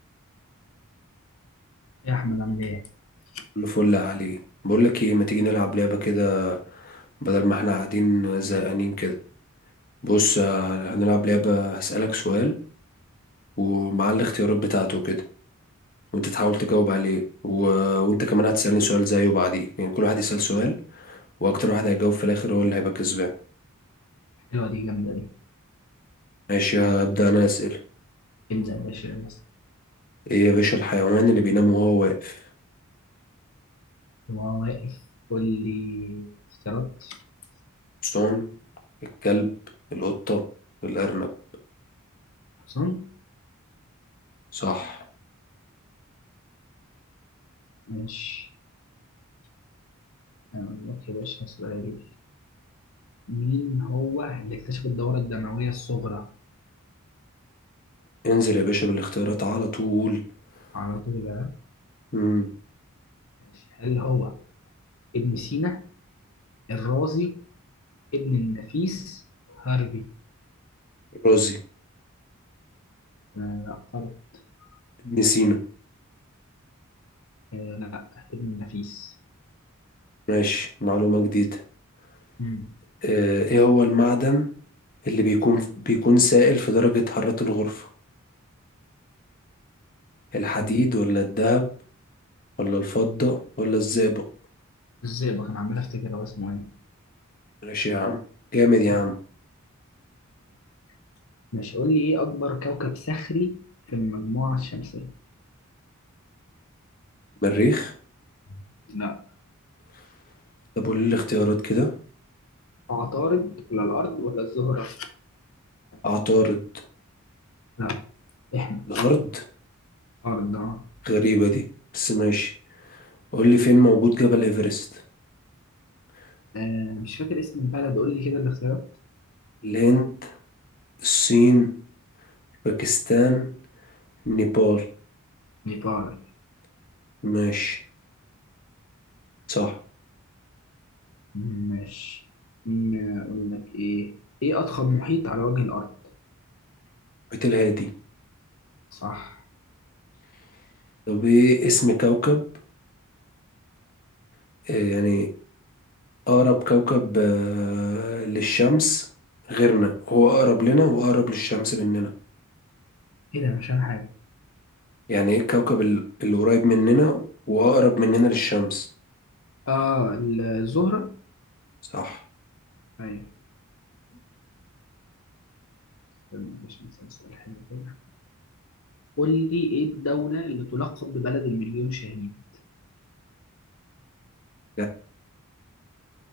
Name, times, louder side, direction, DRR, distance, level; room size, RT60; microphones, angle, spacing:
voice 1, 2.0-2.8 3.3-3.4 24.5-25.3 28.5-29.3 34.3-35.0 35.3-36.3 36.6-37.2 42.7-43.0 47.9-48.5 50.5-52.0 53.3-56.2 60.7-61.5 63.8-64.4 65.1-65.8 66.7-67.4 68.1-69.2 69.5-70.1 73.3-74.1 77.5-78.0 78.3-79.1 82.4-82.7 90.6-90.8 95.0-96.7 98.9-99.0 101.5-103.6 103.9-105.1 108.9-109.2 112.9-115.1 117.8-118.0 118.5-119.0 120.2-120.8 126.5-128.8 135.6-136.2 141.3-142.2 142.6-144.1 144.4-145.9 148.9-149.4 163.3-164.1 169.7-171.1 173.0-173.3 176.3-177.9 179.2-182.4, left 3 dB, 75° left, 7 dB, 1.1 m, -28 dB
voice 2, 3.6-4.4 4.6-9.1 10.0-12.6 13.6-15.2 16.1-23.3 26.5-27.8 30.3-32.4 38.0-38.4 39.2-39.5 39.9-40.4 40.8-41.3 44.5-45.0 58.2-60.2 62.1-62.5 71.2-71.6 75.0-75.6 80.3-81.6 83.0-84.5 85.0-87.9 90.3-91.7 92.6-94.2 97.6-98.2 98.5-99.1 107.4-107.9 110.8-111.9 116.0-116.6 118.9-119.4 121.0-121.6 121.9-122.5 122.9-123.0 123.3-125.0 129.6-130.3 131.0-131.8 132.6-133.5 134.2-134.8 137.2-137.8 139.5-139.8 147.4-147.9 151.1-152.4 154.7-155.3 156.3-159.0 159.5-162.1 165.1-167.2 167.5-168.9 171.9-172.2 184.8-184.9, left 1 dB, 40° left, 4 dB, 1.3 m, -21 dB
6.8 x 4.4 x 4.2 m, 0.41 s
head